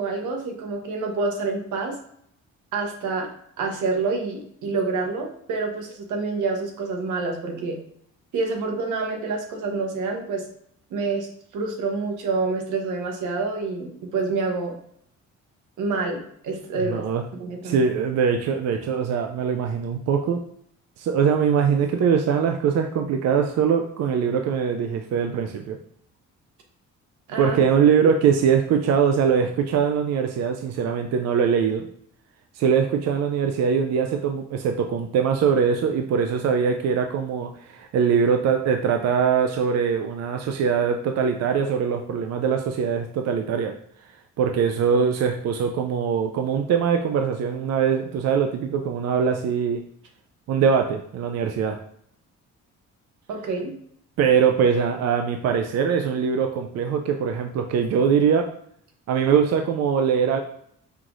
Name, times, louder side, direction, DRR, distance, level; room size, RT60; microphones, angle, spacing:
voice 1, 0.0-2.0 2.7-3.3 3.6-7.8 8.3-10.4 10.9-11.3 11.5-14.8 15.8-17.0 17.3-17.8 27.3-27.6 53.3-53.7, right 3 dB, 80° right, 2 dB, 1.0 m, -27 dB
voice 2, 16.8-17.2 17.6-20.4 21.0-25.8 27.4-31.9 32.5-43.7 44.4-49.8 50.5-51.8 54.2-58.5 59.1-60.4, right 7 dB, 60° right, 5 dB, 0.4 m, -22 dB
5.7 x 3.0 x 2.5 m, 0.67 s
cardioid pair, 90°, 30 cm